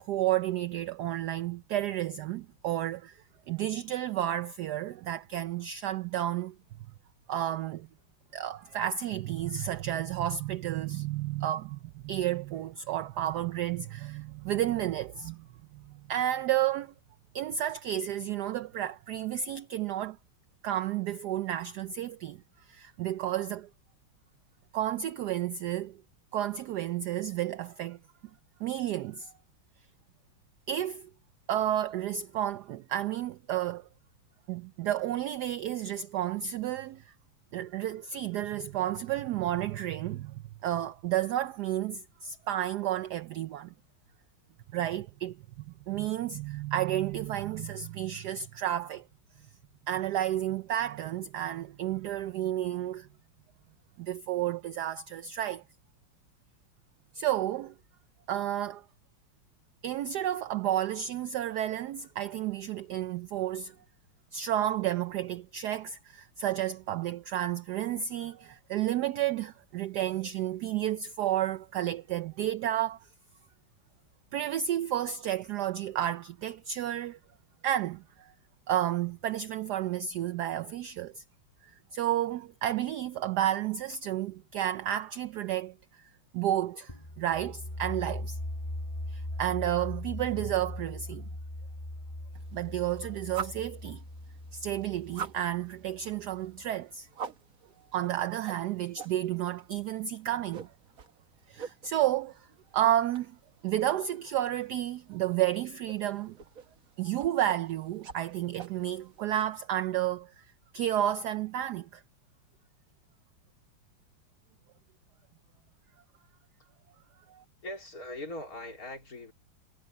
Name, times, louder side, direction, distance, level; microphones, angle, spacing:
voice 1, 0.0-6.5 7.3-7.9 8.3-16.9 17.3-20.2 20.6-23.7 24.7-26.0 26.3-28.0 28.6-29.3 30.7-31.1 31.5-33.9 34.5-37.1 37.5-43.7 44.7-49.0 49.9-53.1 54.0-55.6 57.1-57.7 58.3-58.8 59.8-63.7 64.3-73.0 74.3-77.2 77.6-78.3 78.7-81.2 81.9-88.4 89.1-91.3 92.5-94.0 94.5-97.1 97.9-100.7 101.5-102.5 102.7-103.4 103.6-106.4 107.0-110.5 110.7-112.0 117.3-117.4, right 12 dB, 75° right, 0.9 m, -31 dB
sound 1, 86.9-96.5, left 1 dB, 15° left, 3.9 m, -40 dB
Woosh Fleuret Escrime A, 92.3-109.5, right 7 dB, 50° right, 1.4 m, -47 dB
voice 2, 117.6-119.3, left 1 dB, 45° left, 4.4 m, -40 dB
omnidirectional pair, 2.2 m